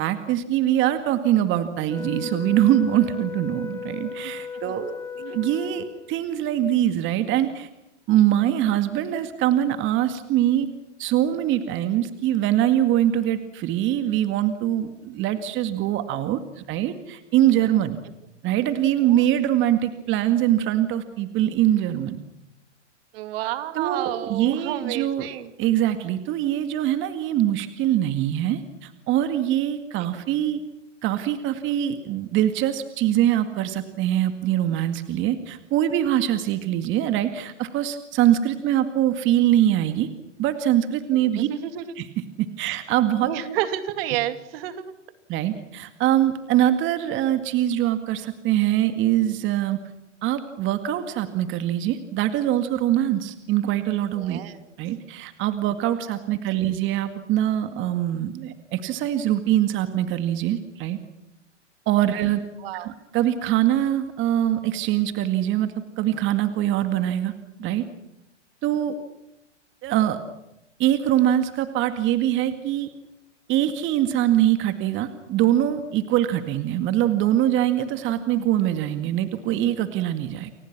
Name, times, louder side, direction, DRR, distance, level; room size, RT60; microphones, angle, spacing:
voice 1, 0.0-5.0 5.3-7.7 8.1-10.7 11.0-18.0 18.4-22.2 23.8-25.3 25.6-30.6 31.0-40.1 40.4-41.5 42.0-42.1 42.4-43.3 45.3-49.8 50.2-54.4 54.8-61.0 61.9-62.4 62.8-67.3 67.6-67.8 68.6-69.0 69.8-70.2 70.8-72.9 73.5-80.5, right 12 dB, 35° right, 9 dB, 2.1 m, -23 dB
Wind instrument woodwind instrument, 1.9-6.3, left 6 dB, 10° left, 1.3 m, -36 dB
voice 2, 23.1-25.5 41.1-41.9 43.2-44.9 54.1-54.6 62.1-62.2 62.6-62.9, right 12 dB, 55° right, 11 dB, 2.5 m, -31 dB
30.0 x 24.5 x 6.1 m, 0.88 s
hypercardioid pair, 120°, 36 cm